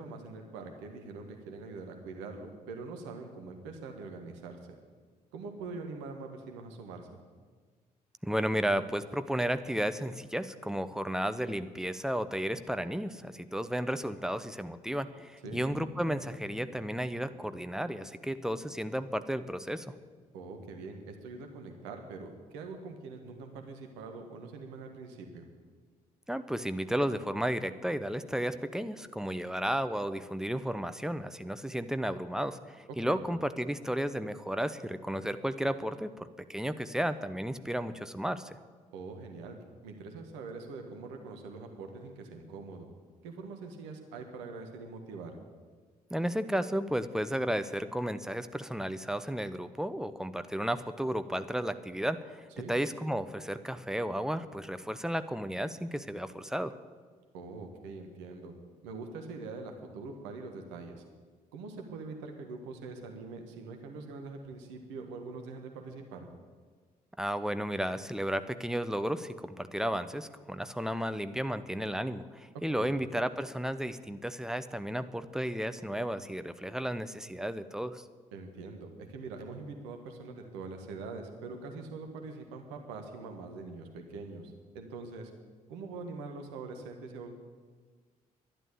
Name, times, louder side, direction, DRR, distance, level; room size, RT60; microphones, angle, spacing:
voice 1, 0.0-4.6 5.3-7.2 15.4-15.6 20.3-25.5 33.1-33.2 38.9-39.6 39.8-42.9 43.2-45.4 52.6-52.7 57.3-58.5 58.8-61.0 61.5-66.3 72.7-72.9 78.3-85.3 85.7-87.3, right 4 dB, 70° right, 4 dB, 1.7 m, -43 dB
voice 2, 8.2-19.9 26.3-38.6 46.1-56.7 67.2-78.0, equal, 5° right, 11 dB, 0.9 m, -33 dB
sound 1, 15.4-22.0, left 5 dB, 45° left, 2.2 m, -52 dB
12.5 x 11.0 x 8.5 m, 1.5 s
figure-of-eight pair, 45°, 20 cm